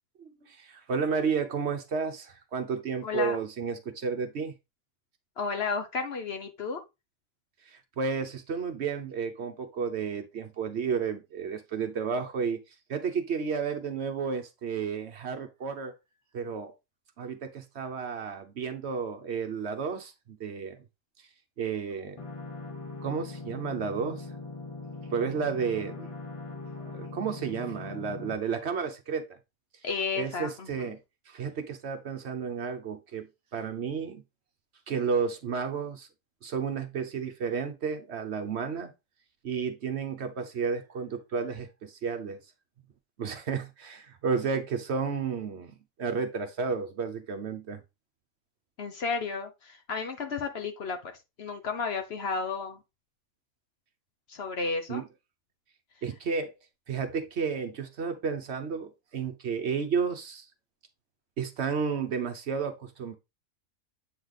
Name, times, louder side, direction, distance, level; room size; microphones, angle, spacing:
voice 1, 0.2-4.5 7.6-12.6 12.9-16.0 16.3-16.7 17.2-20.8 21.2-21.3 21.6-22.2 23.0-24.3 25.1-26.1 26.8-29.3 30.2-31.0 31.3-33.3 33.5-34.2 34.9-36.1 36.4-38.9 39.4-42.4 43.2-45.7 46.0-47.8 54.9-55.1 56.0-56.5 56.9-60.5 61.4-63.1, right 5 dB, 55° right, 1.0 m, -32 dB
voice 2, 3.0-3.4 5.4-6.8 29.8-31.0 48.8-51.1 51.4-52.8 54.3-55.0, left 4 dB, 55° left, 1.0 m, -32 dB
sound 1, 22.2-28.3, left 3 dB, 30° left, 0.7 m, -41 dB
7.9 x 3.3 x 3.8 m
omnidirectional pair, 1.4 m